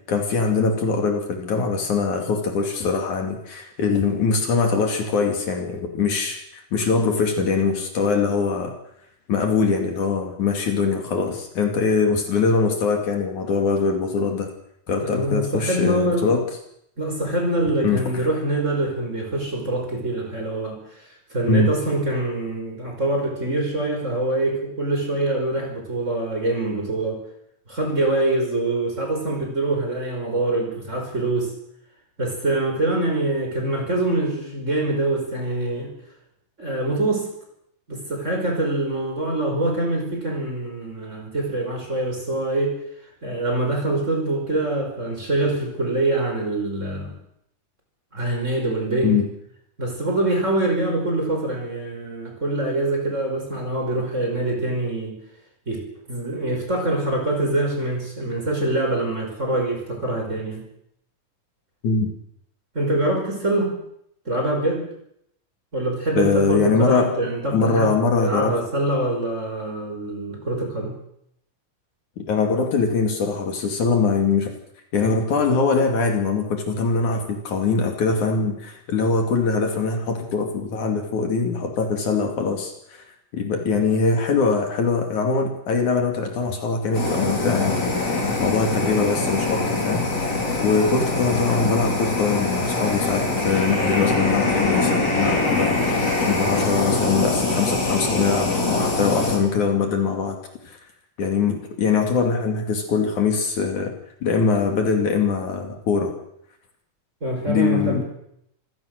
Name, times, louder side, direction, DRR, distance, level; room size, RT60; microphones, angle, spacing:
voice 1, 0.1-8.7 9.3-14.5 14.9-16.5 17.8-18.3 21.5-21.7 49.0-49.2 61.8-62.1 66.1-67.1 67.5-68.5 72.2-74.5 74.9-83.0 83.3-100.4 101.2-103.9 104.2-106.1 107.5-108.0, left 4 dB, 65° left, 3 dB, 3.9 m, -22 dB
voice 2, 15.0-16.3 17.0-20.8 21.3-27.2 27.7-31.5 32.2-35.9 36.6-37.3 37.9-42.7 43.2-47.1 48.1-49.2 49.8-55.2 55.7-55.8 56.1-60.6 62.7-63.7 64.3-64.8 65.7-71.0 107.2-108.0, right 2 dB, 20° right, 2 dB, 5.4 m, -24 dB
Fire, 86.9-99.4, left 2 dB, 45° left, 6.0 m, -23 dB
27.0 x 16.0 x 6.6 m, 0.74 s
omnidirectional pair, 3.9 m